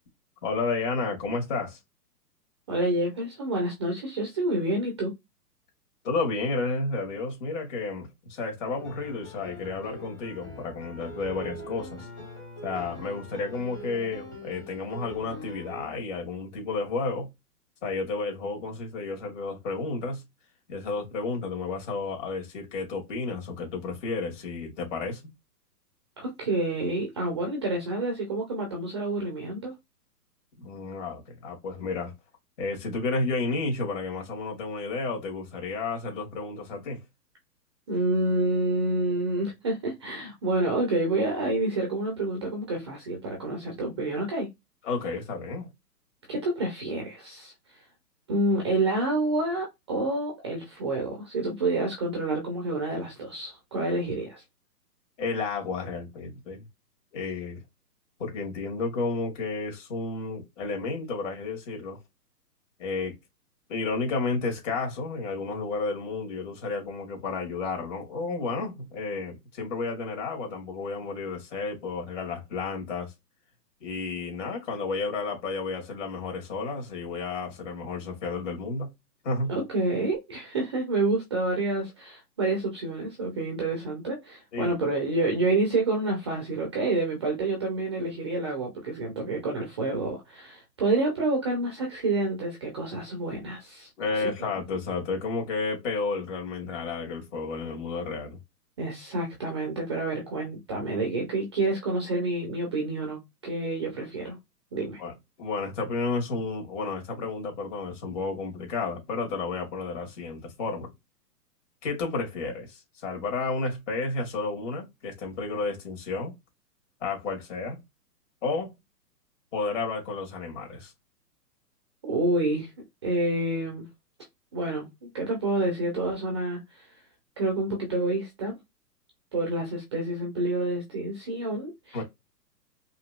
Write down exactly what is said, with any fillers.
Hola Diana, ¿cómo estás? Hola Jefferson, buenas noches, yo estoy muy bien, ¿y tú? Todo bien, gracias a Dios. Mira que, o sea, estaba aburrido y, o sea, y quería hablar contigo para comentarte de varias cosas. O sea, me gustaría como que eh, tengamos alguna actividad y algún tipo de juego. O sea, yo te voy, el juego consiste en yo hacerte dos preguntas y esas dos preguntas tú me vas a, a decir qué tú opinas o qué tú prefieres, si te parece. Ok, ah bueno, interesante, así como que matamos el aburrimiento. Mm, ah, ok. Ah, pues mira, eh, si tú quieres yo inicio para que más o menos tenga una idea o te gustaría hacer dos preguntas a ti. Mm, Bueno, ok, voy a iniciar con una pregunta como que fácil para conocer tu opinión, ok. Ok, está bien. ¿Qué tú prefieres? Mm, ¿el agua o el fuego? Si tú pudieras controlar como que una de las dos, ¿cuál elegirías? El agua realmente. Eh, Porque entiendo como que es un elemento, por así decirlo, eh, irónicamente escaso en algunos lugares del mundo y yo lo usaría como que para ayudar, ¿no? O bueno, eh, siempre voy a tener agua, tampoco voy a morir de sed, puedo regar las plantas y nada, cuando voy a ir a la playa voy a hacer las mejores olas y voy a ser el mejor surfeador del mundo. Ok, me gusta varias, varias opciones, ok, interesante. Bueno, Y pero yo, yo inicié con una fácil, ok, de mi parte yo también elegiría el agua porque siento que con el fuego podría provocar más accidentes que cosas buenas. eh, Así que, exacto, exacto, es como que es peor realmente a la larga el fuego en el mundo real. exactamente, pero a ver, cuéntame, ¿de qué, qué quieres conocer mi, mi opinión o qué yo prefiero? Dime. Bueno, bueno, esta opinión es un, bueno, esta pregunta, perdón, es un poco complicada, pero te la voy a poner de la siguiente forma. ¿Qué tú prefieres? ¿Salvar a una especie, a solo una, que esté en peligro de extinción, a cual sea? ¿O poder hablar con los animales? Uy, eh, bueno, ¿qué te puedo decir? Toda zona creo que un poquito egoísta por las especies en peligro de extinción.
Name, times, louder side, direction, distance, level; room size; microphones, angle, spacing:
voice 1, 0.4-1.8 6.0-12.1 12.6-17.3 17.8-20.2 20.7-25.2 30.6-32.1 32.6-37.0 44.8-45.7 55.2-56.6 57.1-57.6 58.2-62.0 62.8-63.1 63.7-73.1 73.8-78.9 79.2-79.5 84.5-85.0 94.0-98.4 104.8-110.9 111.8-116.3 117.0-117.8 118.4-118.7 119.5-120.9 131.9-132.0, left 3 dB, 50° left, 2.2 m, -32 dB
voice 2, 2.7-5.1 26.2-29.7 37.9-44.5 46.3-47.5 48.3-54.4 79.5-93.9 94.2-94.3 98.8-104.4 104.7-105.0 122.0-122.7 123.0-123.9 124.5-126.9 127.4-128.6 129.3-132.0, right 2 dB, 20° right, 0.5 m, -28 dB
sound 1, 8.8-15.9, equal, 5° left, 0.9 m, -43 dB
4.8 x 2.7 x 2.2 m
hypercardioid pair, 135°, 48 cm